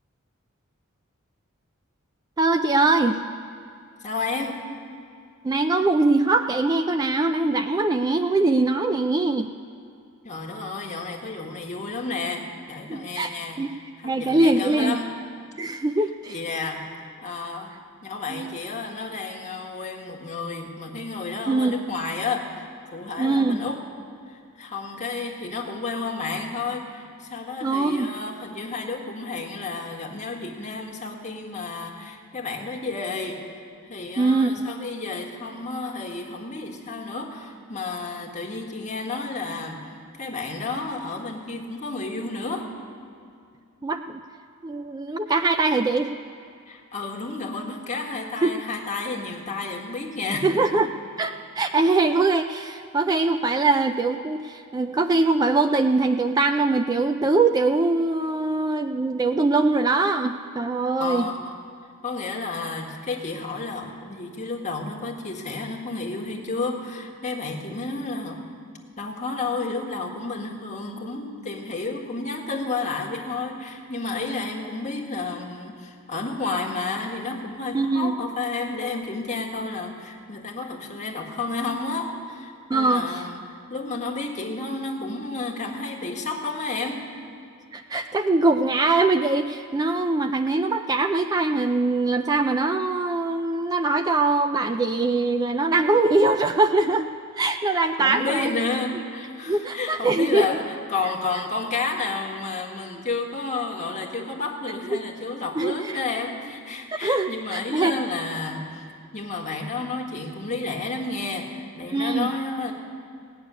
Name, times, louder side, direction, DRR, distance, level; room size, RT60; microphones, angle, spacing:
voice 1, 2.4-3.2 5.4-9.5 12.9-13.7 14.0-14.9 15.6-16.4 18.3-18.6 21.5-21.7 23.2-23.6 27.6-28.1 34.2-34.6 43.8-44.2 44.6-46.1 48.4-48.5 50.4-50.9 51.2-61.3 77.7-78.1 82.7-83.2 87.7-97.1 97.4-98.5 99.5-100.5 104.9-105.0 105.6-106.0 106.9-107.9 111.9-112.3, right 3 dB, 20° right, 7 dB, 0.3 m, -22 dB
voice 2, 4.0-4.7 10.2-15.1 16.3-16.9 17.2-17.7 18.0-23.9 24.3-39.8 40.2-42.7 46.7-50.5 61.0-61.5 62.0-68.4 69.0-83.4 83.7-87.1 97.6-108.9 109.1-112.7, left 3 dB, 35° left, 1 dB, 1.6 m, -31 dB
17.0 x 6.8 x 9.5 m, 2.4 s
head